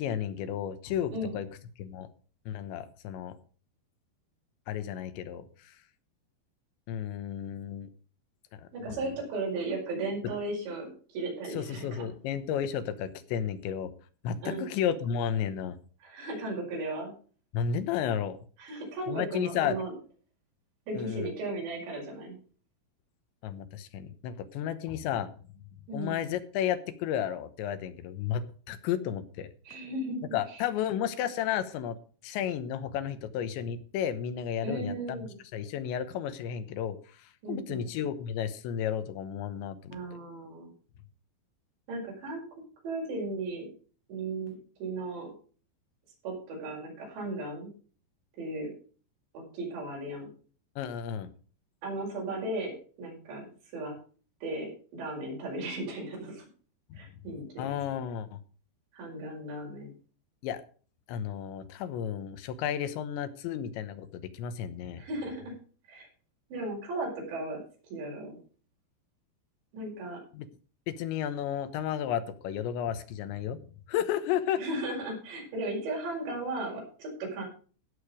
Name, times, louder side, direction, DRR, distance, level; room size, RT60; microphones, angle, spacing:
voice 1, 0.0-1.5 1.8-2.1 2.5-3.4 4.7-5.8 6.9-7.9 8.5-9.0 11.5-13.9 14.2-15.8 17.5-18.4 19.1-19.8 21.0-21.3 23.4-25.3 25.9-29.5 30.3-32.0 32.2-35.2 35.5-40.0 50.8-51.3 56.9-57.0 57.6-58.4 60.4-60.6 61.1-65.0 70.3-70.5 70.9-73.6 73.9-74.6, left 9 dB, 85° left, 11 dB, 3.2 m, -33 dB
voice 2, 8.7-12.1 14.4-14.7 16.0-17.1 18.6-19.9 20.9-22.4 25.9-26.1 29.7-30.2 34.6-35.4 37.4-37.9 39.9-40.7 41.9-42.4 42.8-43.7 44.1-45.3 46.2-47.7 48.4-48.7 49.3-50.3 51.8-53.5 53.7-53.9 54.4-56.4 56.9-57.7 58.9-59.9 65.0-65.5 65.9-66.1 66.5-67.6 67.9-68.4 69.7-70.2 74.6-77.4, right 2 dB, 70° right, -2 dB, 7.4 m, -36 dB
16.5 x 6.7 x 5.0 m, 0.41 s
omnidirectional pair, 5.3 m